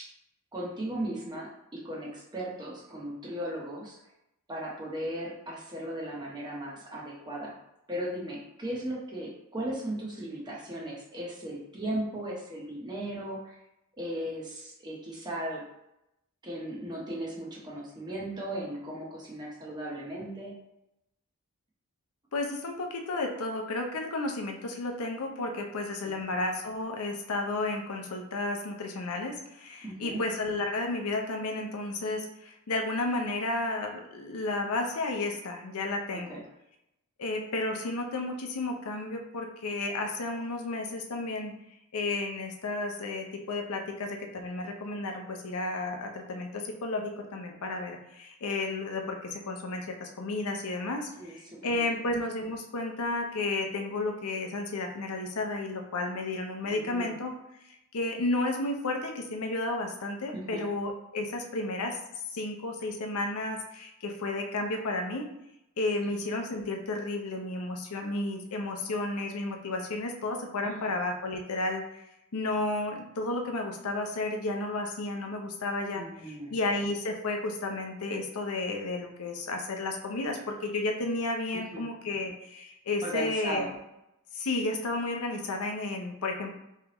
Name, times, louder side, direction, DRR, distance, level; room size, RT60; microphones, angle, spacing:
voice 1, 0.5-4.0 4.5-7.5 7.9-13.6 14.0-15.6 16.4-20.5 26.0-26.2 29.8-30.2 36.1-36.4 51.2-51.8 56.7-57.1 60.3-60.6 70.6-70.9 75.9-76.6 81.7-81.8 83.0-83.7, right 1 dB, 20° right, -4 dB, 0.9 m, -37 dB
voice 2, 22.3-36.4 37.2-41.5 41.9-57.3 57.7-62.0 62.3-65.3 65.8-72.0 72.3-83.7 84.3-86.5, left 2 dB, 80° left, 3 dB, 0.6 m, -32 dB
3.7 x 3.2 x 2.9 m, 0.86 s
head